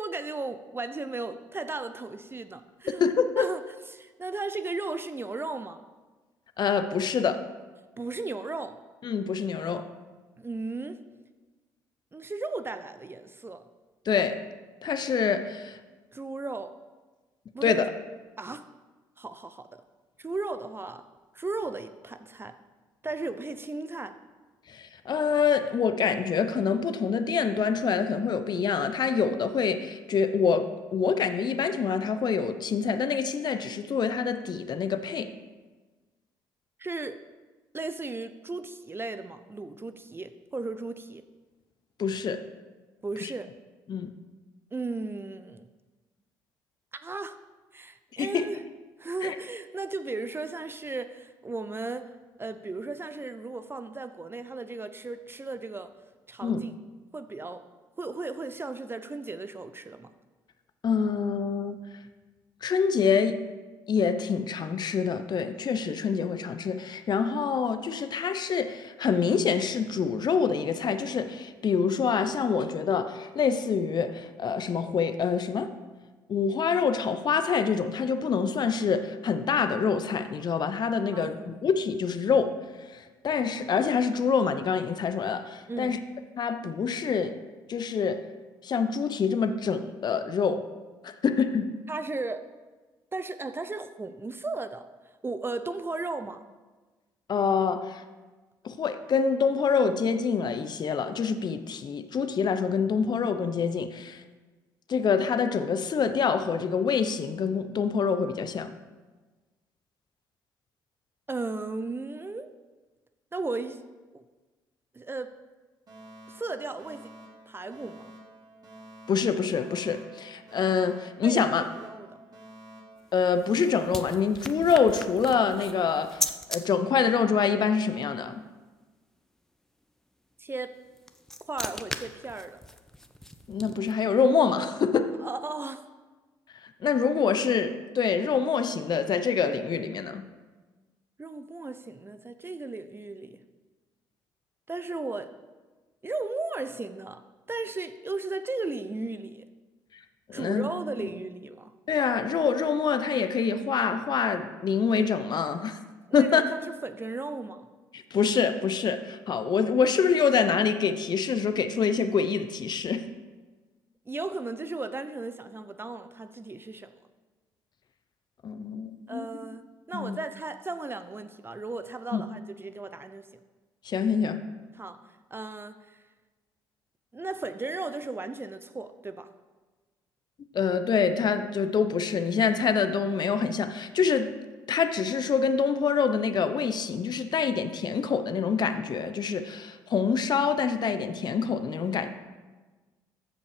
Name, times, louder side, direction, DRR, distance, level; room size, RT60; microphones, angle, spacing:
voice 1, 0.0-3.0 3.4-3.6 3.9-5.8 8.0-8.8 10.4-11.0 12.1-13.6 16.1-16.7 17.5-17.8 18.4-18.7 19.2-19.8 20.2-21.0 21.3-22.6 23.0-24.2 36.8-37.2 37.7-41.2 43.0-43.5 44.7-45.7 46.9-47.4 47.7-48.6 49.0-52.1 52.4-55.9 56.3-56.7 57.1-57.6 58.0-60.1 81.1-81.6 85.7-86.0 91.9-92.4 93.1-94.9 95.2-96.5 111.3-112.5 113.3-113.8 114.1-114.2 114.9-115.3 116.3-117.1 117.5-118.1 121.2-122.1 130.4-130.8 131.5-132.6 135.2-135.8 141.2-143.4 144.7-145.3 146.0-147.2 147.5-149.4 150.3-151.7 156.1-156.4 156.8-157.7 164.1-166.9 169.1-173.3 174.7-175.0 175.3-176.0 177.1-179.3, right 3 dB, 25° right, 11 dB, 0.7 m, -35 dB
voice 2, 3.0-3.5 6.6-7.4 9.0-9.9 14.1-14.4 14.8-15.8 17.6-17.8 24.7-35.3 42.0-42.4 43.2-43.3 43.9-44.1 48.2-48.5 49.2-49.3 56.4-56.6 60.8-61.8 62.6-63.4 63.9-75.7 76.3-82.5 83.2-86.0 86.4-87.4 87.7-88.2 88.6-90.6 91.0-91.7 97.3-98.0 98.6-104.2 104.9-108.7 119.1-121.7 123.1-128.3 133.5-135.1 136.8-140.2 150.3-150.7 151.9-155.8 156.1-156.4 157.9-163.1 168.4-169.3 169.9-170.2 172.1-172.2 173.8-174.4 180.5-184.3 184.7-192.1, left 6 dB, 50° left, 10 dB, 0.8 m, -26 dB
Alarm, 115.9-123.9, right 1 dB, 45° right, 3.6 m, -50 dB
sound 1, 123.0-126.6 130.8-134.1, left 1 dB, 5° left, 0.9 m, -37 dB
14.5 x 5.3 x 5.1 m, 1.3 s
hypercardioid pair, 55°, 10 cm